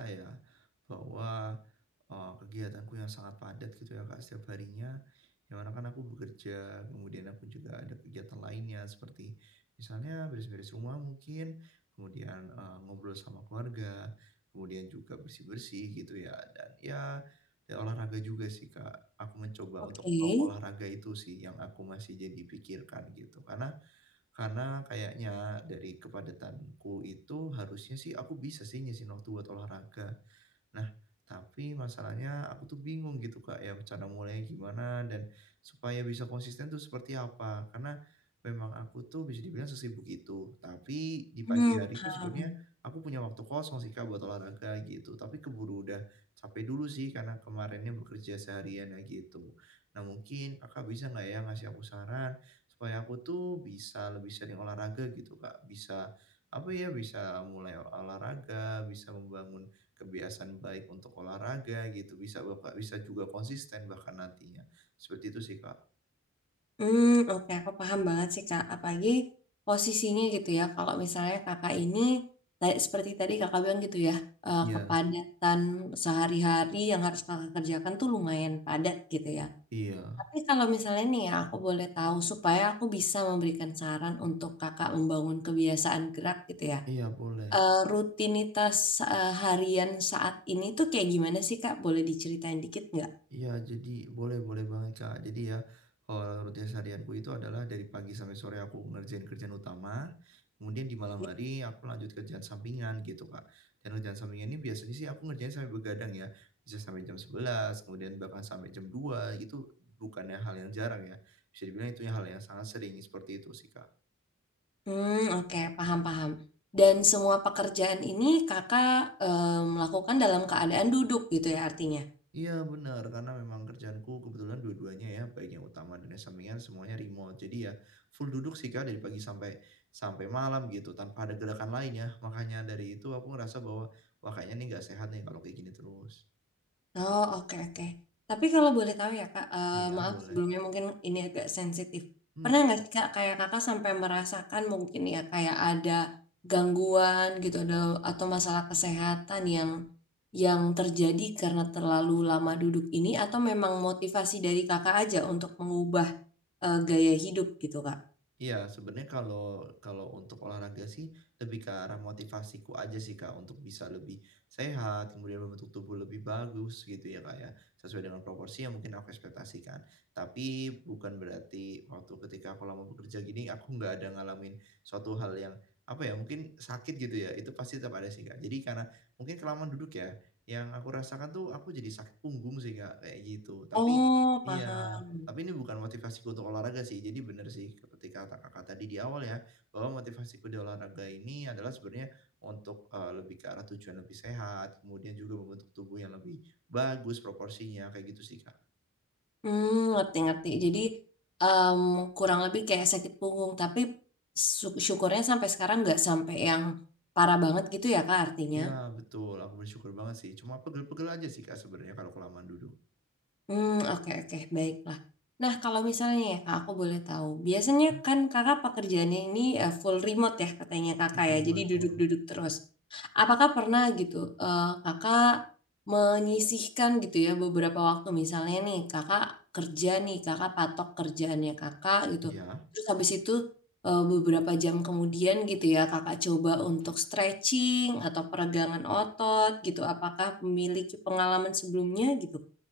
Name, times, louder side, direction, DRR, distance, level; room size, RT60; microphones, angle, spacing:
voice 1, 0.0-1.6 2.1-17.3 17.7-30.9 31.3-38.0 38.4-42.5 42.8-46.2 46.5-59.7 60.0-65.7 74.6-74.9 79.7-80.2 86.9-87.5 93.3-113.9 122.3-136.2 139.7-140.4 142.4-142.7 158.4-175.6 175.9-180.1 180.5-184.0 184.4-187.7 188.0-196.4 196.7-198.4 208.5-212.7 217.9-218.0 221.1-222.0 232.3-232.6, right 2 dB, 80° right, 6 dB, 1.4 m, -40 dB
voice 2, 20.0-20.5 41.5-42.5 66.8-69.2 69.7-72.2 72.6-79.5 80.5-86.8 87.5-93.1 114.9-116.4 116.7-122.0 136.9-137.9 138.3-142.0 142.4-146.1 146.4-149.8 150.3-156.1 156.6-158.0 183.7-185.3 199.4-200.9 201.4-203.9 204.4-206.7 207.2-208.7 213.5-215.0 215.4-222.6 222.9-225.4 225.9-232.3 232.9-233.4 233.8-242.4, left 2 dB, 25° left, 8 dB, 1.1 m, -28 dB
13.0 x 12.0 x 3.2 m, 0.39 s
head